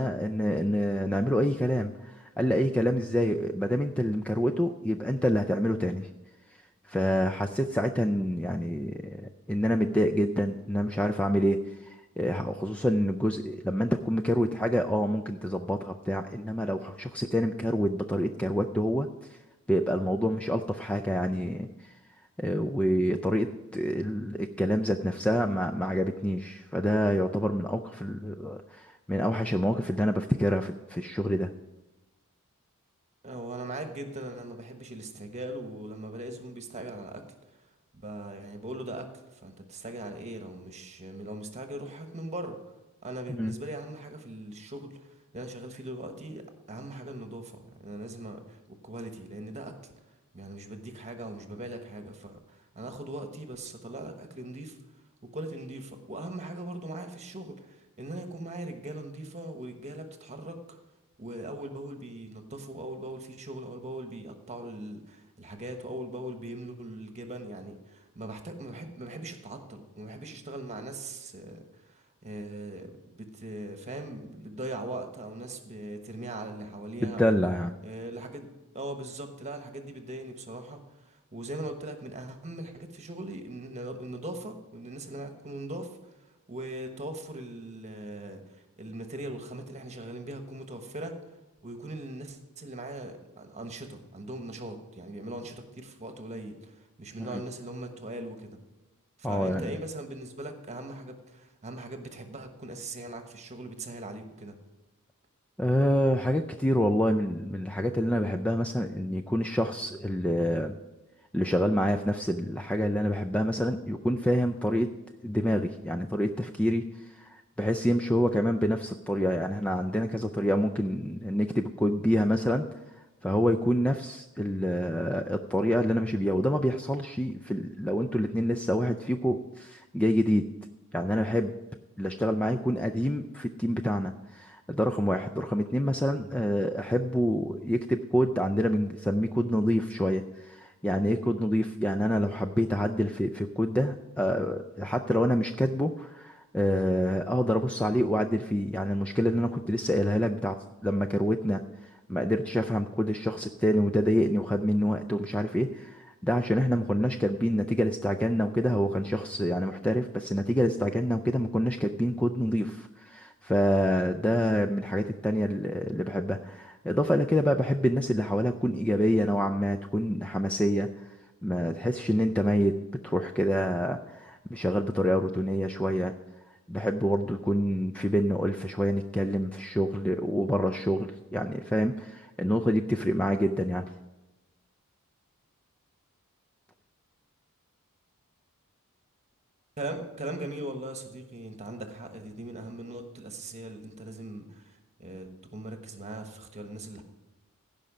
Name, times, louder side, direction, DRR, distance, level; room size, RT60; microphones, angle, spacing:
voice 1, 0.0-6.1 6.9-19.1 19.7-21.7 22.4-31.5 43.3-43.5 77.0-77.7 97.3-97.4 99.2-99.7 105.6-110.8 111.3-114.9 115.2-116.8 117.1-122.7 123.2-130.5 130.9-131.5 132.0-150.6 150.8-171.1 171.4-172.8 173.0-176.1 176.7-183.8, equal, 5° left, 6 dB, 0.3 m, -27 dB
voice 2, 33.2-37.2 37.9-39.1 39.3-42.6 43.0-45.1 45.3-47.5 47.8-49.9 50.3-54.8 55.2-60.8 61.2-72.9 73.2-77.2 77.8-78.5 78.7-86.1 86.5-91.1 91.6-98.6 99.2-104.5 189.8-197.0, right 1 dB, 30° right, 6 dB, 1.2 m, -40 dB
16.0 x 5.4 x 5.0 m, 1.1 s
head